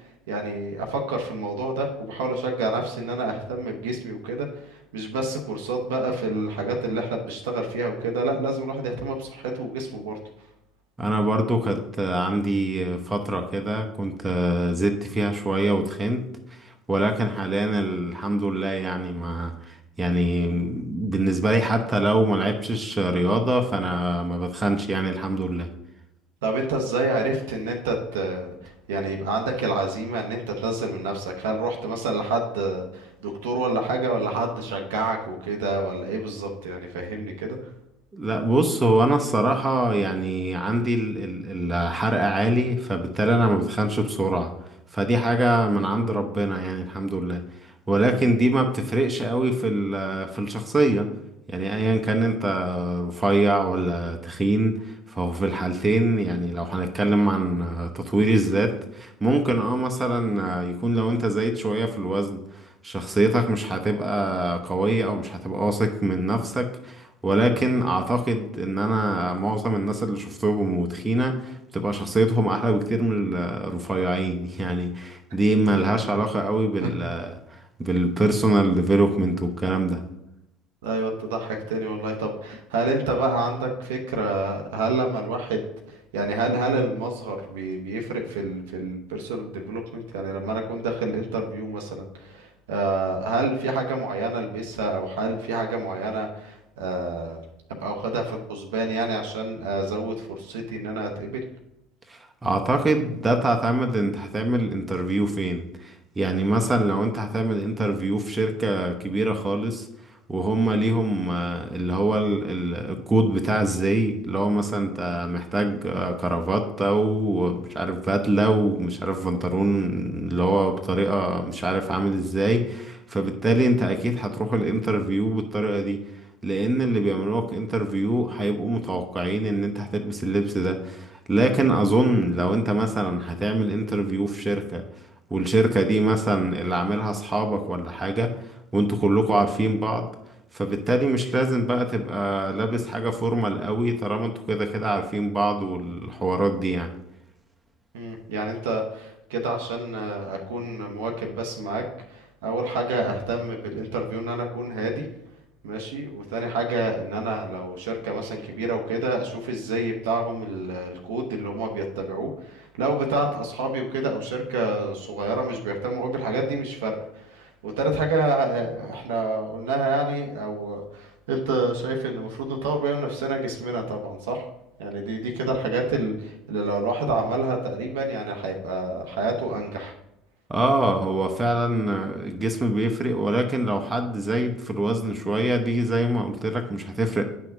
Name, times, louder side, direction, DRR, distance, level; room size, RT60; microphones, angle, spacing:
voice 1, 0.3-10.2 26.4-37.7 75.7-75.8 76.2-76.3 76.8-76.9 80.8-85.6 85.9-97.4 97.7-101.4 147.9-151.8 152.1-155.1 155.6-174.5 174.8-179.9, right 2 dB, 70° right, 3 dB, 0.8 m, -28 dB
voice 2, 11.0-25.7 38.1-44.5 44.9-51.1 51.5-62.4 62.8-80.0 102.1-109.9 110.3-126.0 126.4-134.8 135.3-140.1 140.5-146.9 180.5-187.2, right 1 dB, 20° right, 4 dB, 0.9 m, -24 dB
10.5 x 5.9 x 2.6 m, 0.85 s
figure-of-eight pair, 60°, 0 cm